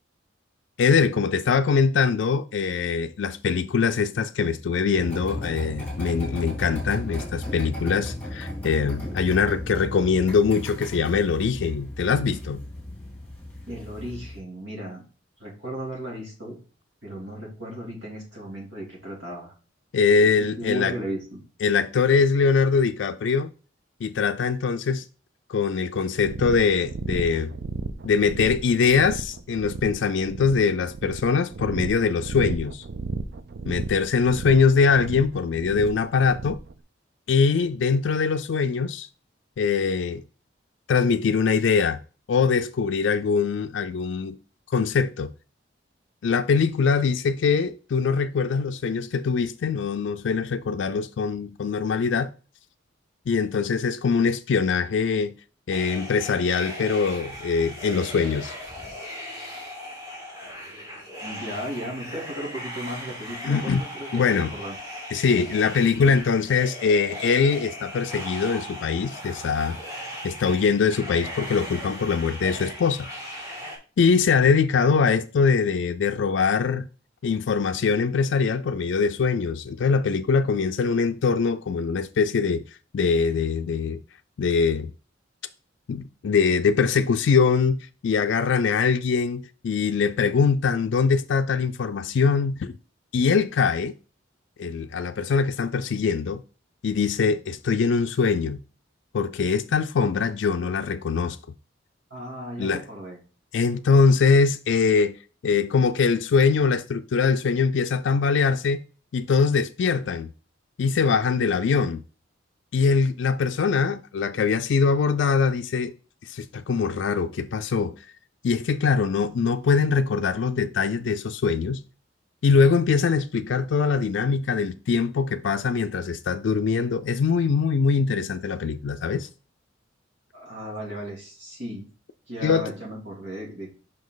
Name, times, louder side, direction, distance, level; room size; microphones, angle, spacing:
voice 1, 0.8-12.6 19.9-21.0 21.6-23.5 24.0-25.1 25.5-27.5 28.0-32.9 33.7-36.6 37.3-39.1 39.6-40.2 40.9-42.0 42.3-44.4 44.7-45.3 46.2-52.3 53.3-55.3 55.7-58.5 63.4-63.8 64.1-64.5 65.1-73.1 74.0-76.9 77.2-82.6 82.9-84.0 84.4-84.9 85.9-92.8 93.1-93.9 94.6-96.4 96.8-98.6 99.1-101.4 102.6-102.8 103.5-105.2 105.4-108.8 109.1-110.3 110.8-112.0 112.7-115.9 116.2-117.9 118.4-121.8 122.4-129.3 132.4-132.7, left 5 dB, 70° left, 0.4 m, -22 dB
sound 1, 5.0-14.4, left 1 dB, 10° left, 2.5 m, -35 dB
voice 2, 13.7-15.0 15.4-16.6 17.0-19.5 20.2-21.4 61.2-64.7 102.1-103.2 130.3-131.9 132.3-133.7, equal, 70° right, 2.8 m, -35 dB
the cube sinte siniestro, 26.2-36.7, right 4 dB, 55° right, 0.4 m, -34 dB
sound 2, 55.7-73.8, equal, 20° right, 3.2 m, -38 dB
5.4 x 5.2 x 3.9 m
head